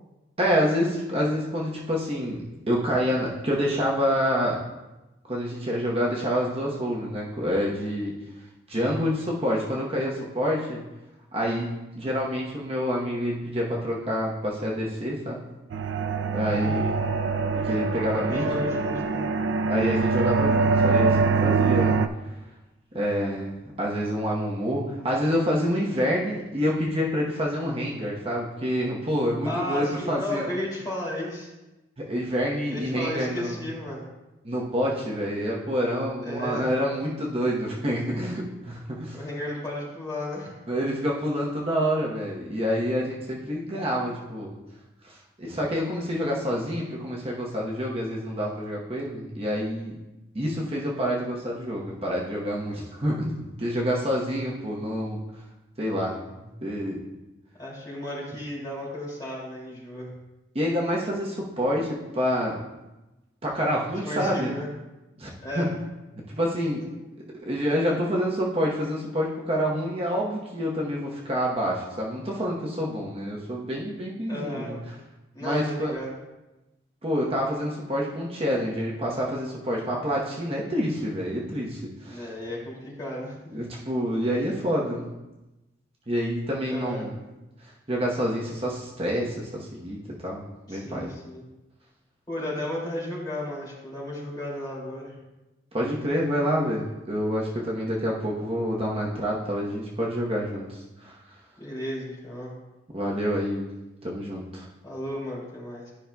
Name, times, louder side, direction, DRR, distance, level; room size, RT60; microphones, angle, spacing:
voice 1, 0.4-4.6 5.3-8.1 8.7-10.8 11.3-15.4 16.3-17.0 17.5-18.5 19.7-22.0 22.9-30.5 32.0-33.6 34.4-39.2 40.7-44.6 45.0-49.9 50.3-55.2 55.8-57.0 60.5-62.6 63.4-64.5 65.2-65.7 66.3-66.8 67.4-74.8 75.4-76.0 77.0-82.3 83.5-85.0 86.1-87.1 87.9-90.4 90.7-91.1 95.7-101.2 102.9-103.7 104.0-104.7, equal, 30° right, -4 dB, 1.0 m, -27 dB
sound 1, 15.7-22.1, right 4 dB, 85° right, 0.4 m, -24 dB
voice 2, 16.5-16.8 18.3-19.2 29.4-31.5 32.7-34.1 36.2-36.7 39.1-40.5 57.6-60.1 64.0-64.7 65.4-65.7 74.3-74.8 75.3-76.2 82.1-83.5 86.7-87.1 90.7-91.4 92.3-95.1 101.6-102.5 104.8-105.9, left 1 dB, 20° left, -6 dB, 2.6 m, -34 dB
13.0 x 5.5 x 2.3 m, 1.0 s
head